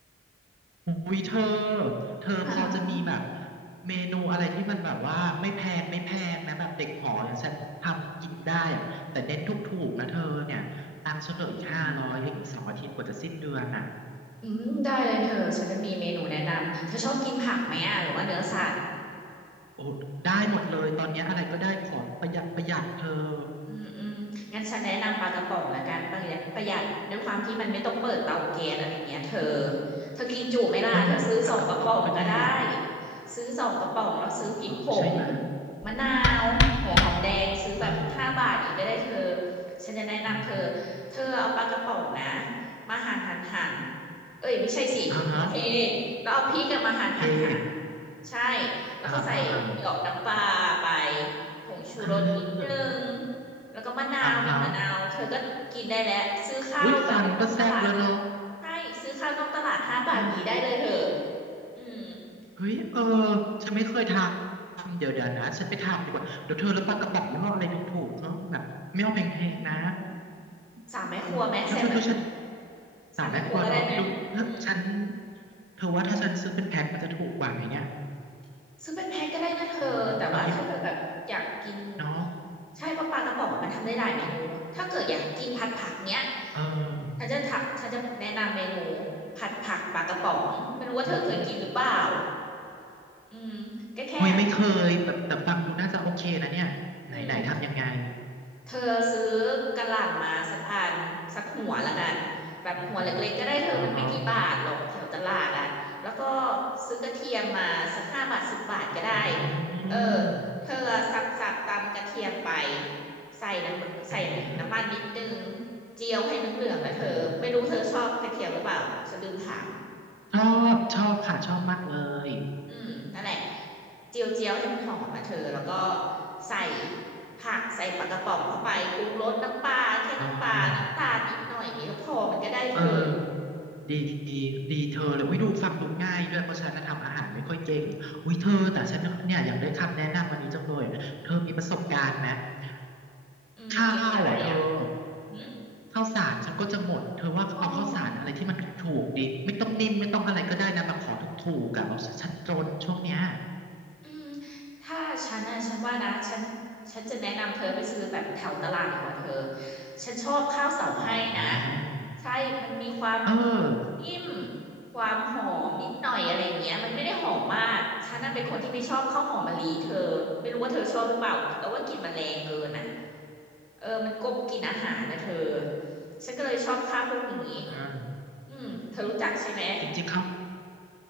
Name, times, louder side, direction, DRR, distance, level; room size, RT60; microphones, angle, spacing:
voice 1, 0.9-3.5 3.8-13.9 19.8-23.5 30.9-31.5 31.8-31.9 32.2-32.5 34.7-35.4 37.8-38.2 40.3-40.5 45.1-45.5 47.2-47.6 49.0-49.7 52.0-52.8 54.2-54.7 56.8-58.2 60.1-60.5 62.6-64.3 64.8-68.6 68.9-69.9 71.3-72.2 73.2-75.2 75.8-77.9 79.8-80.6 82.0-82.3 86.5-87.1 91.1-91.5 94.2-96.8 97.1-98.1 102.8-103.2 103.7-104.2 109.1-110.4 114.1-114.6 116.8-117.2 120.3-122.4 130.2-130.8 132.7-133.2 133.8-142.8 143.7-144.9 145.9-153.4 161.0-162.1 163.3-163.8 168.1-168.6 177.7-178.1 179.8-180.2, right 2 dB, 90° right, 5 dB, 2.5 m, -29 dB
voice 2, 2.4-2.9 11.4-11.9 14.4-18.7 23.7-35.3 35.8-39.4 39.8-42.5 42.8-43.9 44.4-45.9 46.2-47.6 48.2-51.3 51.7-52.3 52.6-53.2 53.7-55.4 55.7-57.9 58.6-61.1 61.8-62.2 69.5-70.1 70.9-72.0 73.2-74.0 74.4-74.6 78.8-80.9 81.3-82.0 82.7-86.6 87.2-89.1 89.3-92.2 93.3-93.7 94.0-94.4 97.1-97.4 98.7-106.6 106.9-109.4 109.9-110.3 110.6-112.9 113.4-115.6 116.0-119.8 122.7-123.7 124.1-126.0 126.4-127.0 127.4-133.1 143.6-144.5 145.3-145.5 147.6-148.0 154.0-156.5 156.9-161.6 162.2-163.3 164.0-164.5 164.9-172.9 173.8-175.7 176.2-177.6 178.5-179.8, equal, 5° left, -3 dB, 6.8 m, -29 dB
sound 1, 35.8-37.8, left 3 dB, 75° left, 1.7 m, -26 dB
24.5 x 15.0 x 9.5 m, 2.7 s
head